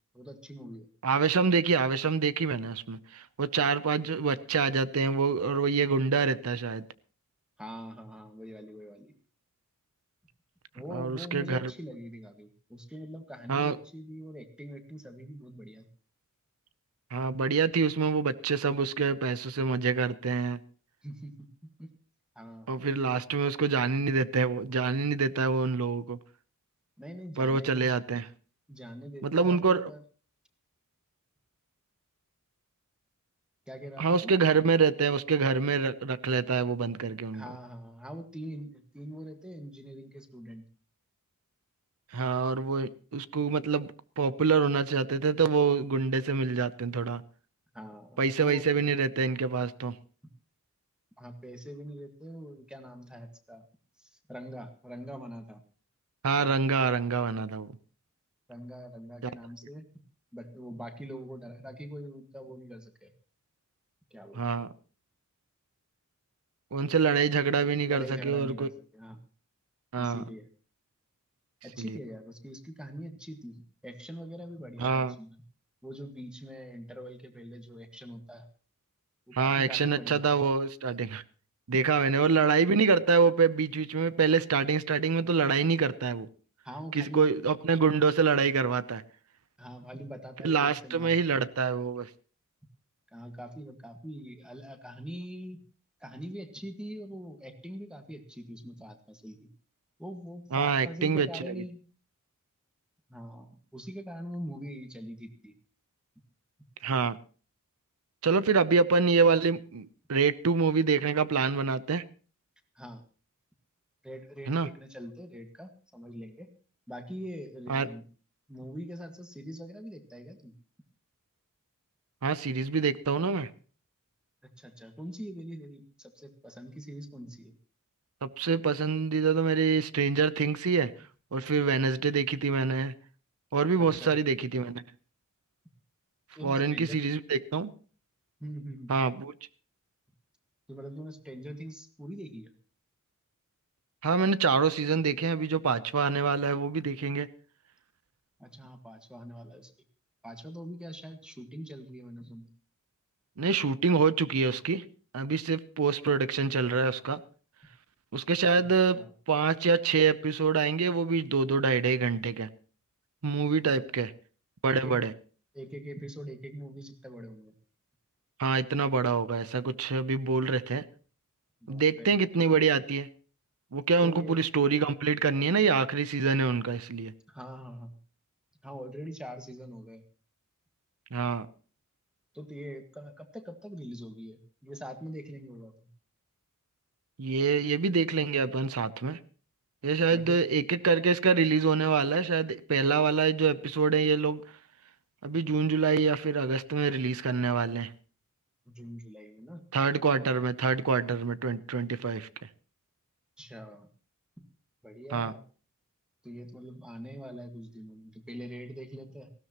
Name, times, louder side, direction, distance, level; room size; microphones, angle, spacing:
voice 1, 0.1-0.9 7.6-9.1 10.7-15.9 21.0-21.3 21.6-21.9 22.4-22.7 27.0-27.9 28.7-30.0 33.7-34.3 37.3-40.7 47.7-48.6 51.2-53.6 54.0-55.6 58.5-59.9 60.3-63.1 64.1-64.4 67.8-69.2 70.0-70.5 71.6-75.4 75.8-78.5 79.3-80.3 86.6-87.5 89.6-91.1 93.1-95.6 96.0-99.5 100.0-101.8 103.1-105.5 112.8-113.0 114.0-116.5 116.9-118.1 118.5-120.5 124.6-127.5 133.8-134.1 136.3-137.0 138.4-138.9 140.7-142.5 148.4-149.7 150.2-152.5 158.5-159.1 163.6-163.9 164.7-165.0 165.5-167.5 171.6-172.1 174.0-174.4 177.3-178.0 178.6-180.0 182.3-185.9 190.1-190.4 198.7-199.6 203.4-203.9 204.4-204.5 204.8-205.4 206.2-209.3, equal, 5° right, 1.7 m, -43 dB
voice 2, 1.0-6.9 10.9-11.7 13.5-13.8 17.1-20.6 22.7-26.2 27.4-28.2 29.2-29.9 34.0-37.4 42.1-47.2 48.2-49.9 56.2-57.7 64.3-64.7 66.7-68.7 69.9-70.2 71.8-72.0 74.8-75.1 79.3-81.2 81.7-86.3 86.9-89.0 90.4-92.1 100.5-101.6 106.8-107.2 108.2-112.0 114.5-114.7 117.7-117.9 122.2-123.5 128.2-130.9 131.3-132.9 133.5-134.8 136.4-137.7 138.9-139.3 144.0-147.3 153.4-154.8 155.1-157.2 158.1-159.0 159.3-162.5 163.2-164.1 164.6-165.1 168.4-170.8 171.7-173.1 173.7-177.1 181.1-181.5 187.2-189.2 189.8-194.4 195.2-197.9 199.7-202.3 205.1-205.3, right 5 dB, 80° right, 0.7 m, -26 dB
18.5 x 16.0 x 3.0 m
head